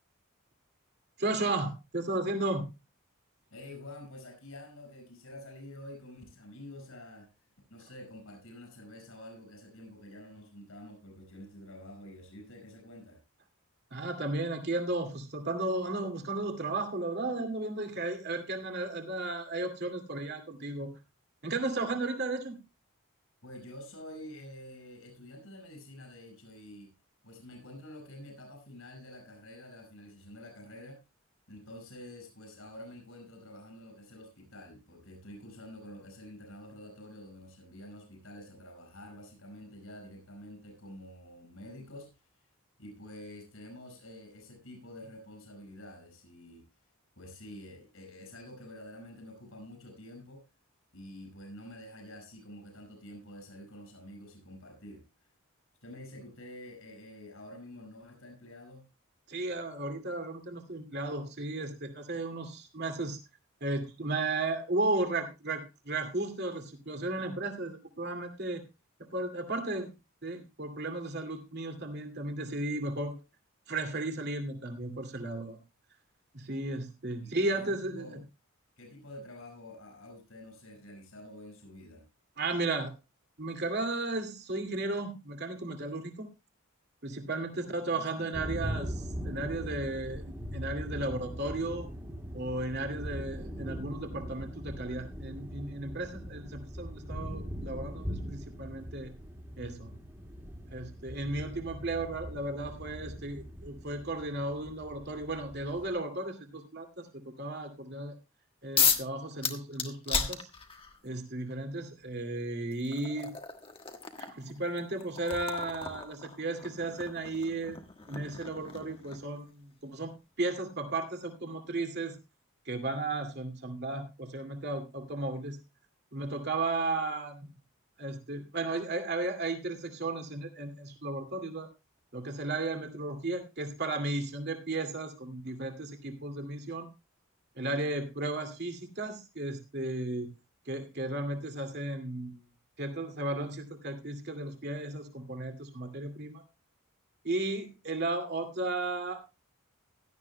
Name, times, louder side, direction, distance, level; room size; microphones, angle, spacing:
voice 1, 1.2-2.7 13.9-20.9 21.4-22.6 59.3-63.2 63.6-68.6 69.1-69.9 70.2-73.2 73.7-75.6 76.3-78.2 82.4-82.9 83.4-86.3 87.0-91.9 92.3-99.1 99.6-99.9 100.7-107.1 107.4-108.1 108.6-110.5 111.0-113.3 114.2-117.8 118.1-122.2 122.7-125.6 126.1-127.5 128.0-131.7 132.1-136.9 137.6-140.3 140.7-142.3 142.8-146.4 147.2-149.3, right 2 dB, 50° right, 2.4 m, -34 dB
voice 2, 3.5-7.3 7.7-13.2 23.4-26.9 27.2-31.0 31.5-42.2 42.8-46.6 47.2-50.5 50.9-55.0 55.8-58.8 77.2-78.2 78.8-82.1 87.5-88.3, left 1 dB, 75° left, 5.4 m, -48 dB
sound 1, 88.3-106.0, equal, 10° right, 2.2 m, -41 dB
sound 2, 108.8-109.1 109.4-111.0 112.1-112.2 112.7-119.4, left 7 dB, 25° left, 1.4 m, -34 dB
16.5 x 12.5 x 2.2 m
head